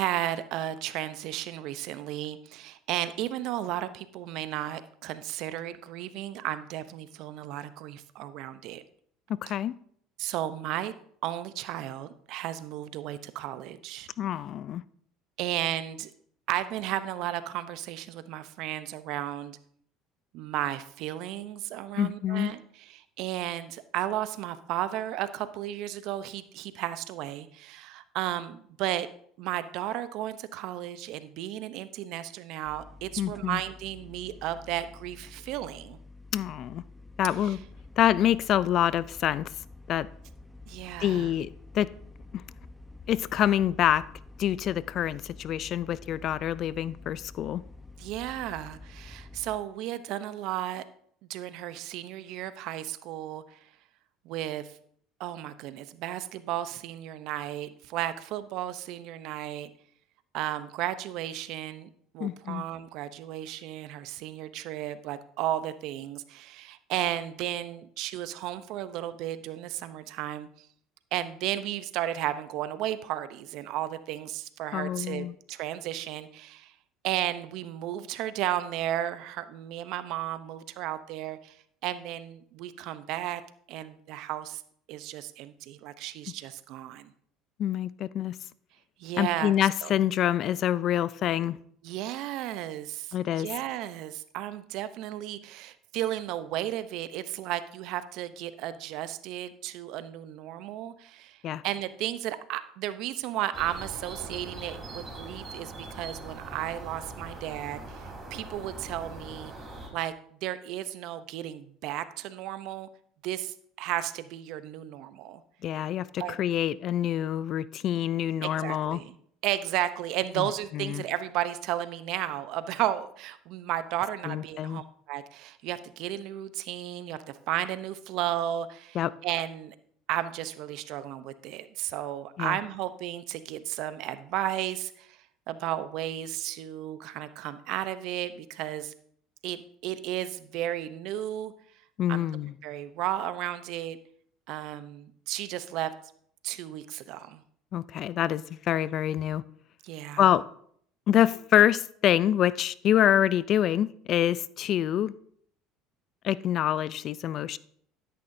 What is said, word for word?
had a transition recently, and even though a lot of people may not consider it grieving, I'm definitely feeling a lot of grief around it. Okay. So, my only child has moved away to college. Oh. And I've been having a lot of conversations with my friends around my feelings around Mhm. that. And I lost my father a couple of years ago. He he passed away. Um, but my daughter going to college and being an empty nester now, it's Mhm. reminding me of that grief feeling. Oh, that will that makes a lot of sense that Yeah. the that it's coming back due to the current situation with your daughter leaving for school. Yeah. So we had done a lot during her senior year of high school with, oh my goodness, basketball senior night, flag football senior night, um, graduation, well, Mhm. prom, graduation, her senior trip, like all the things. And then she was home for a little bit during the summertime. And then we started having going away parties and all the things for her to Oh. transition. And we moved her down there. Her Me and my mom moved her out there, and then we come back and the house is just empty, like she's just gone. My goodness. Empty Yeah, nest so syndrome is a real thing. yes, It is. yes, I'm definitely feeling the weight of it. It's like you have to get adjusted to a new normal, Yeah. and the things that I the reason why I'm associating it with grief is because when I lost my dad, people would tell me, like, "There is no getting back to normal. This has to be your new normal." Yeah, you have to Like create a new routine, new normal. exactly, exactly, and those are things that Mhm. everybody's telling me now about my The daughter not same being home, thing. like, you have to get a new routine, you have to find a new flow, Yep. and I'm just really struggling with it. So, Yeah. I'm hoping to get some advice about ways to kinda come out of it because it it is very new. I'm feeling Mm. very raw around it. Um, she just left two weeks ago. Okay, that is very, very new. Yeah. Well, the first thing, which you are already doing, is to acknowledge these emotions.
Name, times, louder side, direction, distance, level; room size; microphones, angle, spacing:
voice 1, 0.0-8.8 9.5-9.6 10.2-10.9 11.2-14.1 15.4-16.1 16.5-19.6 20.3-29.1 29.4-36.0 37.4-37.6 40.7-41.3 48.0-50.8 51.3-53.6 54.2-54.7 55.2-59.7 60.3-70.7 71.1-76.7 77.0-81.6 81.8-83.4 83.7-84.6 84.9-87.1 89.0-89.5 89.8-90.0 91.8-101.4 101.6-109.5 109.9-110.1 110.4-112.9 113.2-115.4 116.2-116.4 118.4-119.1 119.4-129.7 130.1-135.2 135.5-138.9 139.4-141.5 142.1-142.2 142.6-144.0 144.5-145.9 146.4-147.4 149.8-150.2, right 13 dB, 65° right, 0.7 m, -34 dB
voice 2, 9.3-9.8 14.2-14.8 22.0-22.5 33.2-33.6 36.3-36.8 37.2-37.6 38.0-39.5 39.9-40.1 41.0-41.9 42.3-42.4 43.1-44.0 44.4-47.6 62.2-62.6 74.7-75.3 87.6-88.4 89.2-91.6 93.1-93.5 101.4-101.6 115.6-119.0 120.4-120.5 120.7-121.0 124.3-124.8 128.9-129.1 132.4-132.6 142.0-142.5 147.7-149.4 150.2-150.4 151.1-155.1 156.2-157.6, left 11 dB, 55° left, 0.4 m, -26 dB
sound 1, 32.7-49.6, left 3 dB, 5° left, 0.8 m, -49 dB
sound 2, 103.5-109.9, right 2 dB, 25° right, 3.9 m, -42 dB
12.0 x 10.5 x 2.7 m
supercardioid pair, 85°, 0 cm